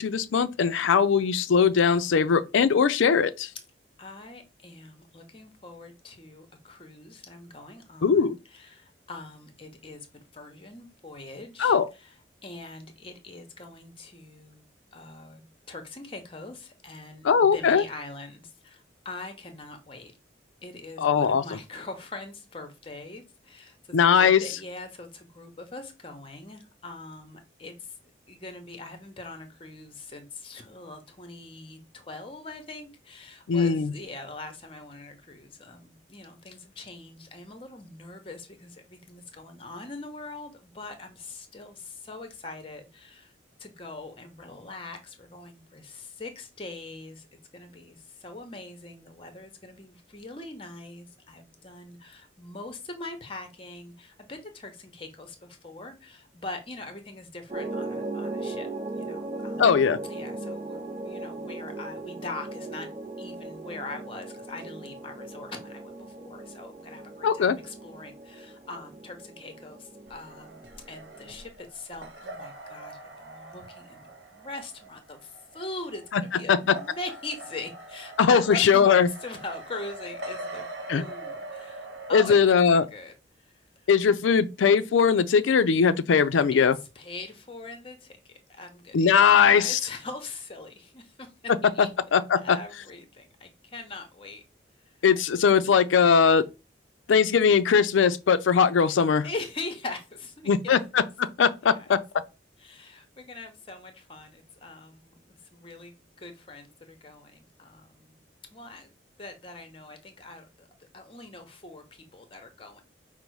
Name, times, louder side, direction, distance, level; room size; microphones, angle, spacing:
voice 1, 0.0-3.5 8.0-8.3 11.6-11.9 17.2-17.8 21.0-21.4 23.9-24.4 33.5-33.9 59.6-60.0 67.2-67.6 76.1-76.2 76.5-76.8 78.2-79.1 80.9-81.0 82.1-82.9 83.9-86.8 88.9-89.8 91.8-92.6 95.0-96.4 97.1-99.2 100.5-101.0 101.4-102.0, left 6 dB, 85° left, 0.4 m, -20 dB
voice 2, 4.0-12.1 12.4-14.7 14.9-15.4 15.7-20.1 20.6-27.9 28.3-43.3 43.6-47.3 47.5-62.9 63.2-65.9 66.2-70.6 70.9-80.7 80.9-83.1 83.4-83.9 86.5-86.7 86.9-91.9 92.4-94.4 99.2-100.8 101.6-101.9 102.6-108.2 108.5-112.8, left 2 dB, 30° left, 0.7 m, -42 dB
sound 1, 57.5-71.5, right 2 dB, 25° right, 0.5 m, -38 dB
sound 2, 70.1-82.6, right 1 dB, 60° right, 1.0 m, -43 dB
5.2 x 2.0 x 4.6 m
head